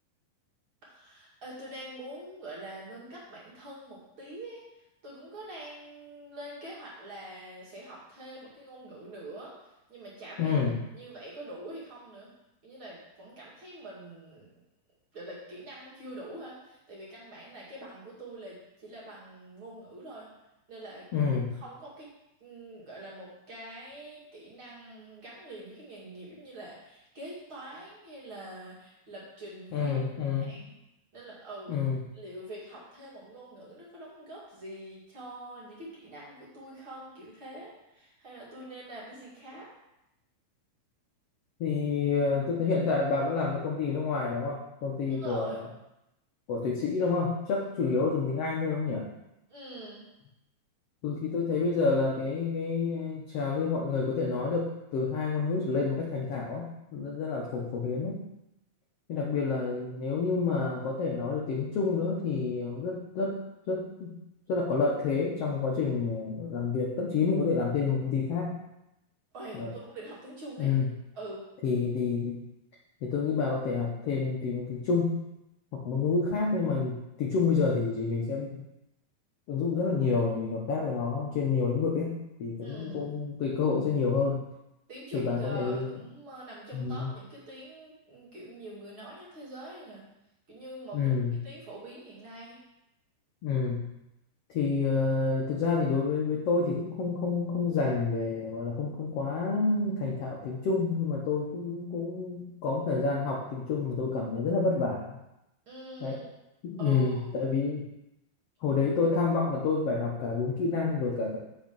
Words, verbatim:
Ê, tôi đang muốn, gọi là, nâng cấp bản thân một tí ấy. Tôi cũng có đang lên kế hoạch là sẽ học thêm một cái ngôn ngữ nữa, nhưng mà chả biết Ừm. như vậy có đủ hay không nữa. Kiểu như là, vẫn cảm thấy mình, gọi là, kỹ năng chưa đủ ha. Tại vì căn bản là cái bằng của tôi là chỉ là bằng ngôn ngữ thôi, nên là cũng Ừm. không có cái, ừm, gọi là, một cái kỹ năng gắn liền với cái nghề nghiệp giống như là kế toán hay là lập trình viên Ừm, chẳng ừm, hạn. Nên là, ừ, ừm. liệu việc học thêm một ngôn ngữ nó có đóng góp gì cho những cái kỹ năng của tôi không, kiểu thế? Hay là tôi nên làm cái gì khác? Thì, ờ, tôi thấy hiện tại bà vẫn làm cho công ty nước ngoài, đúng không? Công Đúng ty rồi. của của Thụy Sĩ, đúng không? Chắc chủ yếu dùng tiếng Anh thôi, đúng không nhỉ? Ừm. Ừ, thì tôi thấy bây giờ là cái cái trào lưu mọi người có thể nói được từ hai ngôn ngữ trở lên một cách thành thạo ấy, rất, rất là phổ phổ biến ấy. Nhưng đặc biệt là nếu như mà có thể nói được tiếng Trung nữa thì rất rất rất rất là có lợi thế trong quá trình ờ, làm việc, thậm chí mình có thể làm thêm một công ty khác. Ôi, Đấy. tôi cũng định học tiếng Trung đấy. Ừ. Ừ. Thì, thì thì tôi nghĩ bà có thể học thêm tiếng tiếng Trung hoặc một ngôn ngữ khác, nhưng mà tiếng Trung bây giờ thì, thì mình sẽ ứng dụng rất là nhiều, mình hợp tác với nó trên nhiều lĩnh vực ấy, thì cũng Ừm. cũng cái cơ hội sẽ nhiều hơn. Tiếng Thì Trung bà có giờ thể cũng ờ, nằm trong top ừ, những cái tiếng, ừ, kiểu nhiều người nói nhất thế giới rồi nè. Kiểu như một trong những ừ, cái tiếng phổ biến hiện nay. ừ. Thì ờ, thực ra thì đối với với tôi thì cũng không không không dành về, gọi là không không quá thành thạo tiếng Trung, nhưng mà tôi cũng cũng có một thời gian học tiếng Trung mà tôi cảm thấy rất là vất vả. Đấy. Ừm. Ừ, Ừ. tại vì hồi đấy tôi tham vọng là tôi phải học cả bốn kỹ năng rồi cả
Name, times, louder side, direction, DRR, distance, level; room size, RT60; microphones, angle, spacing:
voice 1, 0.8-10.6 10.9-12.3 12.6-14.5 15.1-20.3 20.7-21.1 21.5-22.1 22.4-29.9 30.3-30.7 31.1-31.8 32.1-39.7 45.1-45.6 49.5-50.1 69.3-70.7 71.1-71.5 82.6-83.1 84.9-90.0 90.5-91.1 91.4-92.6 105.7-106.2 106.8-107.3, right 1 dB, 40° right, -6 dB, 2.7 m, -44 dB
voice 2, 10.4-10.8 21.1-21.5 29.7-30.5 31.7-32.0 41.6-45.6 46.5-49.1 51.0-56.7 56.9-58.3 59.1-64.2 64.5-68.5 69.5-69.7 70.6-70.9 71.6-72.4 73.0-75.2 75.8-78.6 79.5-84.4 85.1-85.9 86.7-87.1 90.9-91.3 93.4-93.9 94.5-105.2 106.0-106.2 106.6-107.8 108.6-111.4, left 4 dB, 80° left, -2 dB, 1.3 m, -29 dB
7.8 x 5.8 x 5.3 m, 0.89 s
omnidirectional pair, 4.3 m